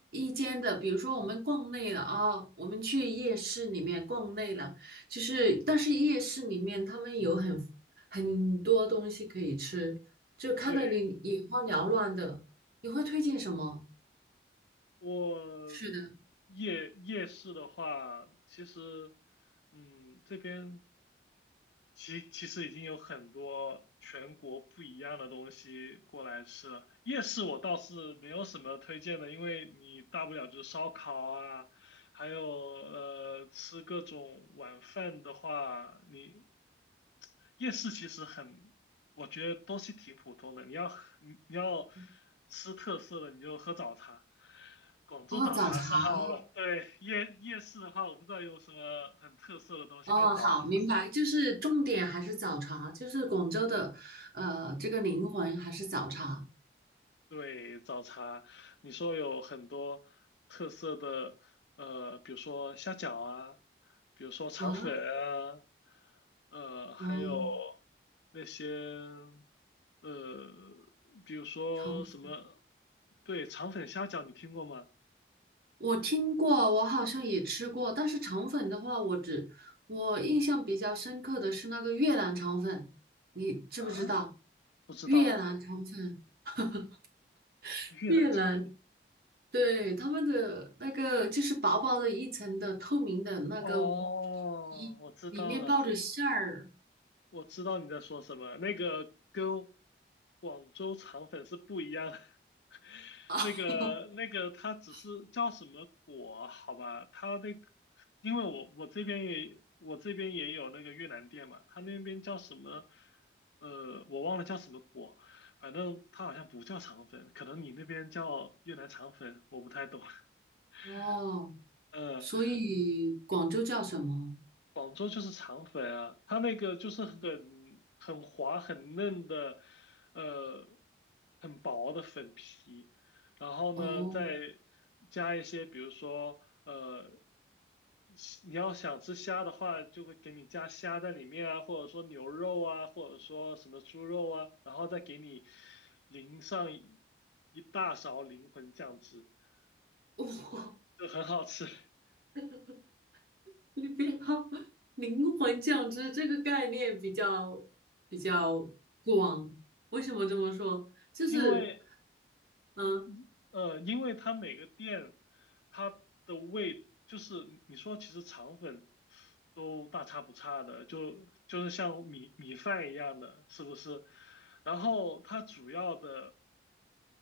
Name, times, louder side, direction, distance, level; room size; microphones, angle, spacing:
voice 1, 0.0-7.6 8.1-10.0 10.4-12.4 12.8-13.8 15.7-16.1 45.3-46.3 50.1-56.4 64.6-64.9 67.0-67.5 71.8-72.0 75.8-82.9 83.3-84.3 85.1-86.1 86.4-86.8 87.6-88.7 89.5-93.9 94.7-94.9 95.3-96.7 103.3-103.9 120.8-121.5 122.2-124.3 127.0-127.1 133.8-134.2 150.2-150.7 152.3-152.6 153.8-154.6 155.0-157.6 158.1-158.7 159.1-159.5 159.9-160.8 161.1-161.6 162.8-163.0, right 1 dB, 55° right, 1.6 m, -32 dB
voice 2, 10.7-11.0 15.0-15.8 16.5-19.1 19.7-20.8 22.0-36.4 37.2-37.3 37.6-38.7 39.2-42.2 42.5-50.5 57.3-60.0 60.5-61.3 61.8-63.6 64.2-65.6 66.5-67.8 68.3-69.4 70.0-72.6 73.3-74.8 83.8-84.1 84.9-85.3 87.9-88.3 93.6-95.8 97.3-99.1 99.3-99.7 100.4-102.3 102.7-107.6 108.2-113.0 113.6-120.2 120.7-121.1 121.9-122.5 124.8-130.8 131.4-132.8 133.4-134.6 135.1-136.4 136.7-137.2 138.1-147.0 147.5-149.2 151.0-151.8 158.3-158.4 161.3-161.7 162.8-163.3 163.5-165.1 165.7-166.0 166.3-166.8 167.1-168.8 169.1-169.3 169.6-176.3, left 4 dB, 85° left, 0.7 m, -39 dB
8.1 x 3.5 x 3.7 m
head